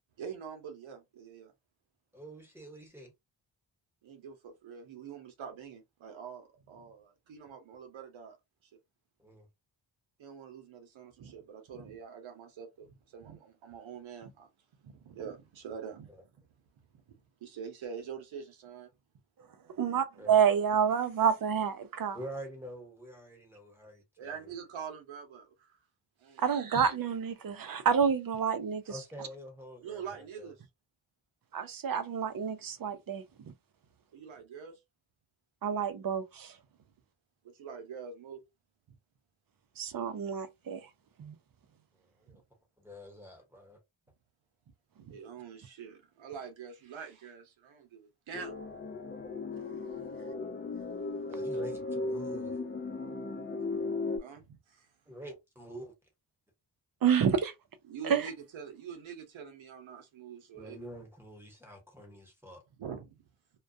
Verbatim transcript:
Yeah, you know I'm bully. Yeah, yeah, yeah, yeah. Oh shit, what'd he say? He ain't give a fuck for real. He, he want me to stop banging. Like, all, all, like, cause you know my, my little brother died. Shit. Mm. He don't want to lose another son or some shit, but I told him, yeah, I got myself though. I said, I'm, I'm, I'm my own man. I, yeah, shut like that. He said, he said, it's your decision, son. My bad, y'all. I'm about to have to call. We already know. We already know. Already. Yeah, that nigga called him, bro, but I don't got no nigga. I don't even like niggas. Okay, you don't like niggas? I said I don't like niggas like that. You like girls? I like both. But you like girls more? Something like that. Girls out, bro. Yeah, I don't shit. I like girls who like girls, so I don't give a damn. You ain't too Huh? You ain't smooth. You a nigga telling you a nigga telling me I'm not smooth, so yeah, you ain't smooth. You sound corny as fuck.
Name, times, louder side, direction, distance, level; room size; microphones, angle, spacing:
voice 1, 0.2-1.5 4.0-8.4 8.6-8.8 10.2-14.5 14.8-16.1 16.9-18.9 20.2-20.3 24.2-25.8 26.2-26.6 29.8-30.7 34.1-34.8 37.4-38.4 38.9-39.0 42.3-42.4 45.0-48.6 51.5-51.6 54.2-54.9 57.8-60.8 62.8-63.2, right 7 dB, 90° right, 0.7 m, -45 dB
voice 2, 2.1-3.1 9.2-9.5 20.2-20.4 22.1-24.5 28.9-30.5 42.2-42.4 42.8-43.8 51.3-52.6 54.2-54.4 55.1-55.9 60.6-62.6, equal, 5° right, 1.1 m, -47 dB
voice 3, 19.8-22.2 26.4-28.8 31.5-33.2 35.6-36.5 39.8-40.8 41.2-41.4 57.0-57.5 58.0-58.3, right 7 dB, 50° right, 0.5 m, -28 dB
sound 1, 48.3-54.2, left 3 dB, 30° left, 0.4 m, -36 dB
2.3 x 2.2 x 2.5 m
wide cardioid pair, 100°, 46 cm